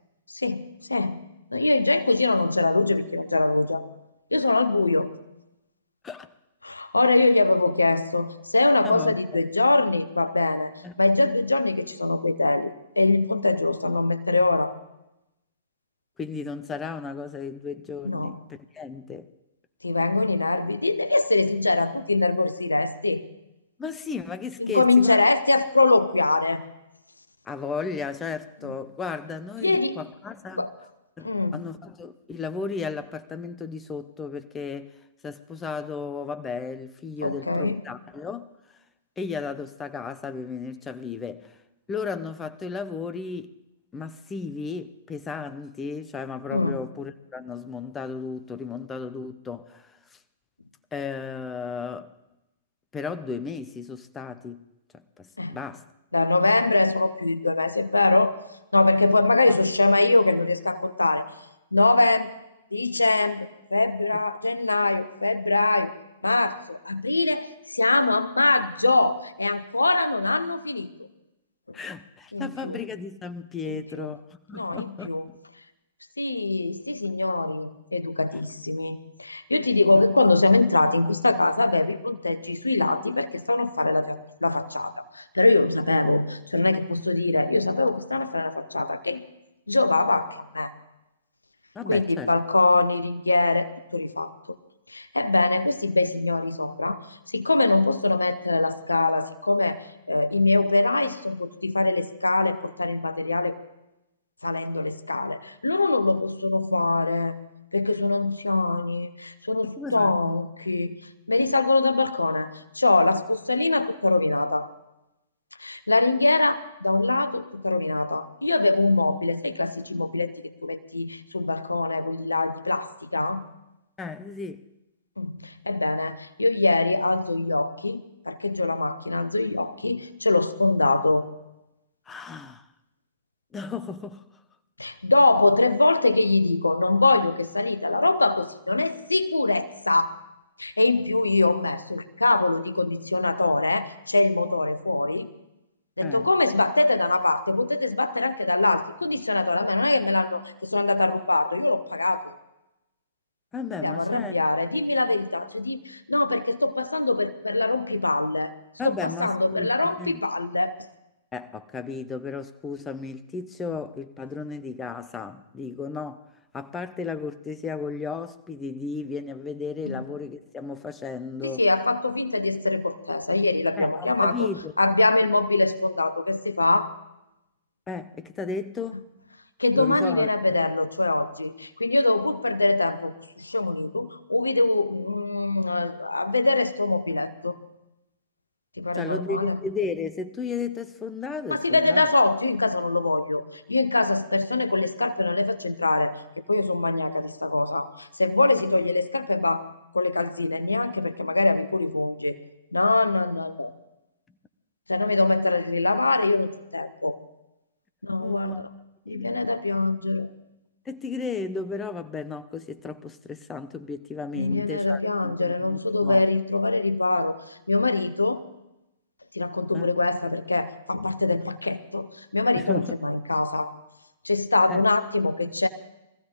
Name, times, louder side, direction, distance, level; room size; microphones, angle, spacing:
voice 1, 0.3-1.2 1.5-3.9 4.3-5.1 6.6-10.7 11.0-14.7 18.0-18.4 19.8-23.2 24.6-26.6 28.6-28.7 29.6-30.0 30.6-30.7 31.2-31.6 37.2-37.8 46.5-46.8 55.4-55.6 56.1-58.3 58.7-61.3 61.7-62.3 62.7-65.9 66.2-70.9 71.7-71.8 72.3-72.8 73.6-74.1 74.5-75.2 76.2-89.2 89.7-90.7 91.9-94.6 94.9-97.0 97.3-103.6 104.4-107.4 107.7-110.9 111.3-112.5 112.7-114.7 115.6-123.4 125.2-131.3 134.8-140.1 140.6-145.3 146.0-152.4 153.8-158.5 158.8-160.9 169.8-170.0 171.4-174.5 174.8-176.9 179.6-187.6 188.8-189.6 191.5-196.2 196.5-199.7 199.9-202.4 202.7-203.7 204.9-207.2 208.0-208.7 209.1-210.3 214.3-218.4 219.3-223.7 224.2-225.7, left 2 dB, 80° left, 0.8 m, -23 dB
voice 2, 8.8-9.4 10.8-10.9 16.2-19.3 23.8-25.2 27.4-30.7 31.2-34.9 35.2-38.5 39.2-41.6 41.9-43.5 43.9-50.2 50.9-52.2 52.9-54.7 55.2-55.8 59.5-59.6 71.7-74.2 74.5-75.1 79.9-80.0 91.7-92.3 109.8-110.4 124.0-124.6 132.1-132.6 133.5-134.2 146.0-146.3 153.5-154.3 158.8-160.2 161.3-166.2 166.5-171.6 173.8-174.7 177.9-179.0 179.7-180.7 188.9-192.1 208.2-208.6 209.1-209.4 210.9-216.2 219.7-219.9 222.6-222.9 224.7-224.8, left 5 dB, 15° left, 0.8 m, -34 dB
22.0 x 15.0 x 3.7 m
figure-of-eight pair, 110°, 0 cm